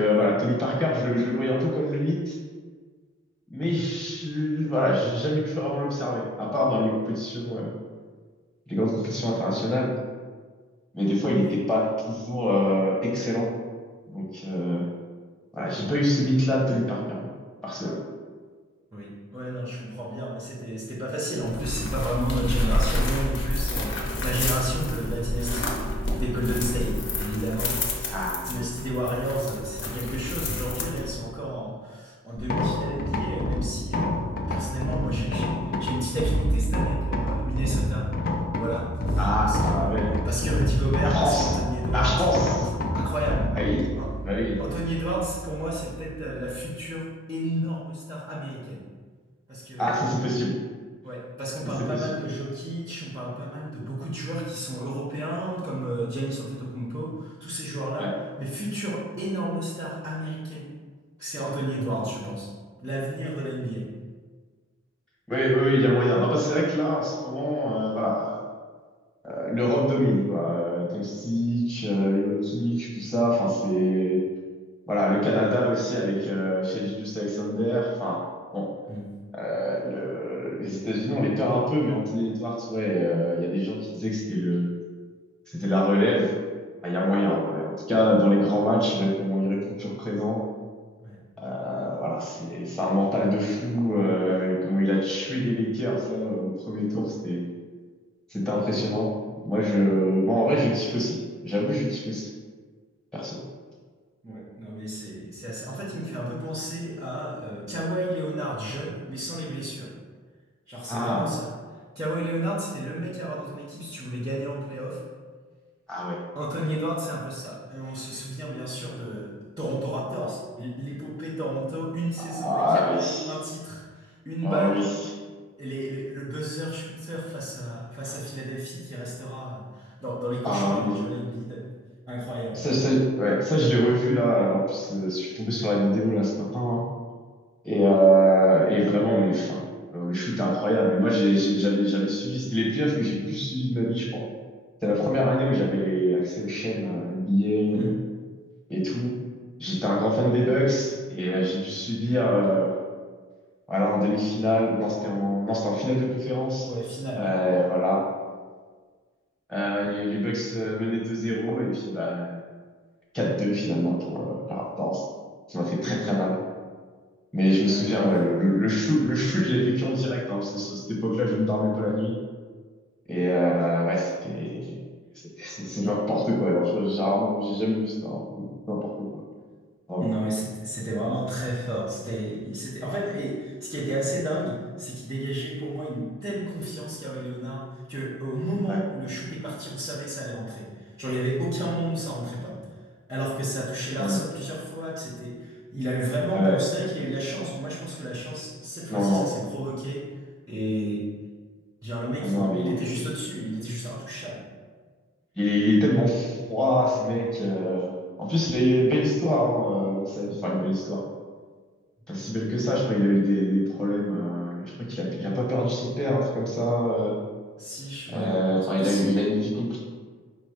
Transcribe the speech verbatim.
Euh, voilà, Tony Parker, je, je le voyais un peu comme le mythe, mais je, voilà, j'ai jamais pu vraiment l'observer, à part dans les compétitions, euh, les grandes compétitions internationales. Mais des fois, il n'était pas toujours euh, excellent. Donc, euh, voilà, j'ai pas eu ce mythe-là de Tony Parker à Barcelone. Oui, ouais, non, je comprends bien, mais c'était c'était pas facile. En plus, c'est pas vraiment notre génération, nous, en plus, euh, ma génération de la dynastie des Golden State, évidemment. La dynastie des Warriors, euh, c'était quelque chose. Aujourd'hui, elles sont encore en, en demi-finale N B A, même si, euh, personnellement, moi, j'ai j'ai- j'ai une petite affinité cette année pour euh, Minnesota. Voilà. Ah, ça, ouais. Parce que Rudy La Gobert, parce France! qu'Anthony La Edwards, France! incroyable. Ah oui, ah oui. Anthony Edwards, pour moi, c'est peut-être la la future énorme star américaine. Parce que, Ah, ça c'est possible. ouais, parce qu'on Ça parle c'est pas mal possible. de Jokic, on parle pas mal de beaucoup de joueurs qui sont européens, comme euh, Giannis Antetokounmpo, tous ces joueurs-là. Ouais. Mais future énorme star américaine, c'est Anthony Edwards, je pense. L'avenir de la N B A. Oui, oui, oui, il y a moyen. Non, bah, c'est vrai que là, en ce moment, euh, voilà, euh, l'Europe domine, quoi. Euh, Doncic, euh, Jokic, tout ça. Enfin, c'est voilà, le Canada aussi avec euh, Shai Gilgeous-Alexander. Enfin, bon, Mm. euh, le- les États-Unis, on les perd un peu, mais Anthony Edwards, ouais, euh, il y a des gens qui disaient que c'était le, que c'était la relève. Ah, il y a moyen, ouais. En tout cas, dans les grands matchs, il répond, il répond toujours présent. Ouais. Euh, voilà, c'est c'est un mental de fou. Euh, comment il a tué les Lakers là, au premier tour, c'était c'était impressionnant. Moi, je, moi, en vrai, je kiffe aussi. J'avoue, je kiffe aussi, perso. Ouais, non mais c'est c'est assez... En fait, il me fait un peu penser à euh, Kawhi Leonard jeune, mais sans les blessures. Genre, c'est vraiment Ah, ça. Kawhi Leonard, c'était le mec à avoir dans ton équipe si tu voulais gagner en playoff. ah ouais. Anthony Edwards, c'est un peu ça. Et on se souvient bien sûr de Toronto Raptors, l- l'épopée Toronto, une saison avec Ah oui. Kawhi, un titre, une Ah oui. balle, et les- les- le buzzer shooter face à, face à Philadelphie qui restera dans, dans les Ah cauchemars des oui. Joel Embiid. Incroyable. Ça, ça, ouais, ça, je l'ai revu là. En plus, euh, je suis tombé sur la vidéo là ce matin, là. Et, euh, et vraiment, mais enfin, le le shoot est incroyable. Mais moi, j'ai, j'ai- j'avais, j'avais suivi. C'était les playoffs que j'ai le plus suivi de ma vie, je crois. C'était la première année où j'avais les accès aux chaînes euh, N B A euh, Hmm. et tout. J'étais un grand fan des Bucks et euh, j'ai dû subir, euh, voilà, en demi-finale. Non, c'était en, non, c'était en finale de conférence. Ouais, finale, ouais. Euh, voilà. Euh, les, les Bucks euh, menaient deux zéro et puis bah, quatre deux finalement pour euh, les Raptors. Ça m'a fait très très mal. Mais je me Ouais, souviens, ouais, le, le, le shoot, le shoot, je l'ai vécu en direct, hein, parce que sur cette époque-là, je ne dormais pas la nuit. Et euh, ouais, c'était, c'était, c'est c'est n'importe quoi. Alors, je- j'ai rarement- j'ai jamais vu ça, hein. C'est n'importe quoi. Vraiment. Non, mais c'était c'était vraiment très fort. C'était, c'était, en fait, et ce qui était assez dingue, c'est qu'il dégageait pour moi une telle confiance, Kawhi Leonard, que au Ouais. moment où le shoot est parti, on savait que ça allait rentrer. Genre, il y avait aucun moment où ça rentrait pas. Alors que ça a touché Mm. Larson plusieurs fois, que c'était, il a eu vraiment, bon, Ouais. c'est vrai qu'il a eu de la chance, mais moi je pense que la chance, cette Non, fois-ci, ça non. s'est provoqué. Et, genre, le Ah mec, non, il, il était mais juste au-dessus, il était juste intouchable. il est, il est tellement froid, ce mec. euh. En plus, il a eu une belle histoire, hein, euh, dans sa vie. Enfin, une belle histoire. Pas si belle que ça. Je crois qu'il a eu des, des problèmes. euh, Je crois qu'il a, il a pas perdu son père, un truc comme ça. euh. Si, je, ouais, Euh, Enfin, il a eu, il a une vie compliquée.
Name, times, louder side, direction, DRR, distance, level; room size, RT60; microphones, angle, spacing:
voice 1, 0.0-2.4 3.5-7.7 8.7-9.9 10.9-13.5 14.1-14.9 15.5-17.3 17.6-18.0 28.1-28.7 39.2-40.1 41.0-41.5 41.9-42.7 43.6-43.8 44.2-44.6 49.8-50.5 51.9-52.0 58.0-58.1 65.3-68.4 69.2-74.2 74.9-78.2 78.5-78.7 79.3-84.7 85.5-86.3 86.8-90.4 91.4-97.4 98.3-99.1 99.4-101.2 101.4-102.3 103.1-103.4 110.9-111.3 115.9-116.2 122.4-123.2 124.4-124.8 130.4-130.9 132.5-136.8 137.6-139.6 139.9-144.2 144.8-147.8 148.7-149.1 149.6-152.7 153.7-156.7 157.1-158.1 159.5-162.4 163.1-165.0 165.5-166.3 167.3-172.1 173.1-174.8 175.4-179.2 179.9-180.1 188.7-188.8 194.0-194.2 196.3-196.6 198.9-199.3 202.2-203.0 205.4-207.9 208.2-211.0 212.1-217.2 218.1-219.9, equal, 5° left, -4 dB, 1.0 m, -25 dB
voice 2, 18.9-38.1 38.5-43.5 44.0-44.1 44.6-48.8 49.5-50.1 51.0-60.7 61.2-62.5 62.8-63.9 78.9-79.1 91.0-91.2 99.7-99.8 104.2-109.9 110.7-111.5 111.9-115.0 116.3-124.9 125.6-131.7 132.1-132.6 147.7-147.9 156.7-157.3 166.0-166.3 167.6-168.2 180.0-192.6 193.1-200.1 200.5-201.1 201.8-204.5 208.3-208.5 217.6-218.4 218.8-219.2, right 1 dB, 15° right, -6 dB, 0.6 m, -32 dB
sound 1, 21.4-31.3, left 1 dB, 60° left, 0.8 m, -29 dB
sound 2, 32.4-46.6, left 1 dB, 45° left, 0.4 m, -27 dB
5.1 x 2.1 x 4.8 m, 1.5 s
head